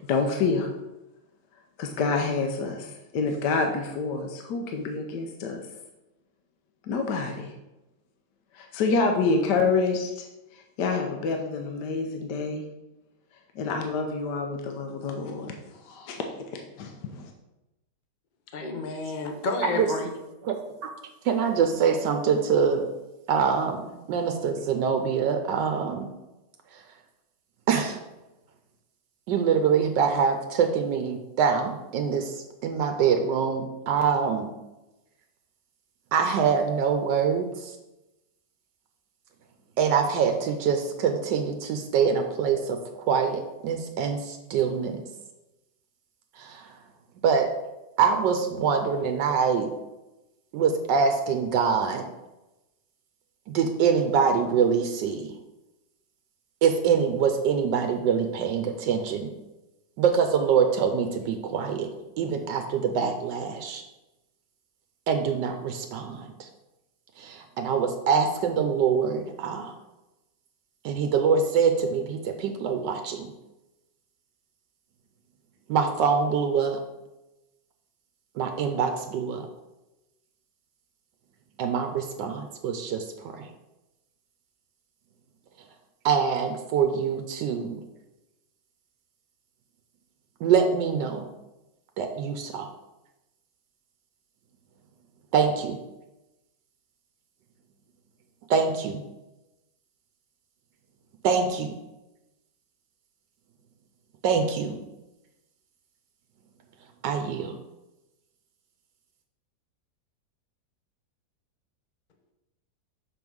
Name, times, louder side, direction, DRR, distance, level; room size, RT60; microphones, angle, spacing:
voice 1, 0.1-0.7 1.8-5.6 6.8-7.5 8.5-10.3 10.5-12.6 13.5-17.3, left 4 dB, 70° left, 3 dB, 1.3 m, -27 dB
voice 2, 18.5-20.1, left 3 dB, 50° left, 4 dB, 0.5 m, -30 dB
voice 3, 20.4-20.9 21.2-22.9 23.3-26.1 27.7-28.0 29.3-34.5 36.1-37.7 39.8-45.0 46.4-46.7 47.2-47.5 48.0-49.7 50.5-52.1 53.5-55.3 56.6-59.3 60.0-61.9 62.2-63.8 65.1-66.5 67.2-69.8 70.8-73.3 75.7-76.8 78.4-79.5 81.6-83.5 86.0-87.8 90.4-91.3 92.0-92.7 95.3-95.8 98.5-99.0 101.2-101.7 104.2-104.8 107.0-107.5, right 6 dB, 80° right, 6 dB, 1.3 m, -24 dB
6.4 x 3.6 x 6.0 m, 1.0 s
omnidirectional pair, 1.9 m